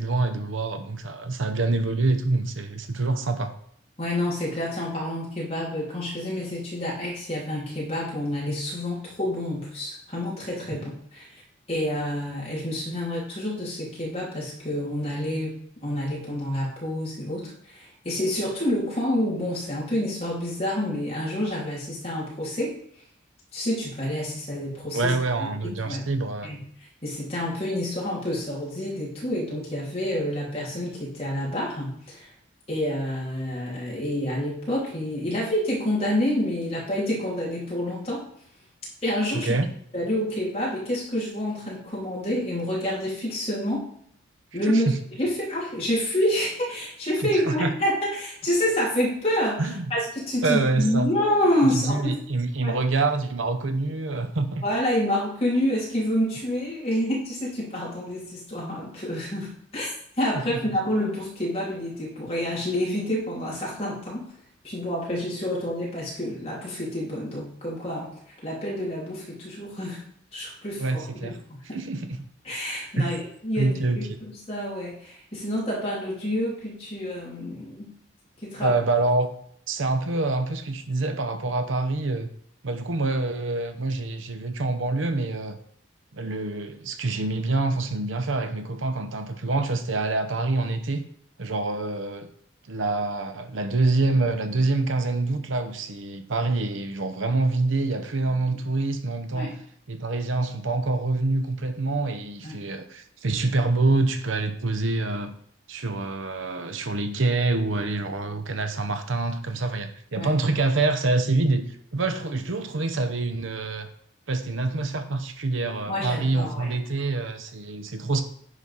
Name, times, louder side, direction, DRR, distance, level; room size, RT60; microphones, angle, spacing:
voice 1, 0.0-3.5 24.9-26.5 39.3-39.7 44.6-44.9 47.2-47.7 49.6-49.9 50.4-51.1 51.7-54.6 60.3-60.6 70.8-71.4 71.7-72.2 73.0-73.2 73.6-74.0 78.6-79.3 79.7-82.3 82.6-85.6 86.1-91.0 91.4-92.3 92.6-99.5 99.9-105.3 105.7-113.9 114.3-118.2, right 2 dB, 80° right, 8 dB, 0.8 m, -26 dB
voice 2, 4.0-11.3 11.7-22.8 23.5-25.1 25.4-26.0 26.4-26.6 27.0-32.3 32.7-38.2 39.0-39.6 39.9-43.9 44.5-52.2 52.6-52.8 54.6-59.9 60.2-64.3 64.6-68.1 68.4-70.0 70.3-71.0 71.5-71.8 72.4-73.2 73.4-77.9 78.4-78.7 99.3-99.5 102.4-102.6 110.1-110.3 115.9-116.8, left 1 dB, 30° left, -5 dB, 3.2 m, -28 dB
9.8 x 4.1 x 5.6 m, 0.65 s
head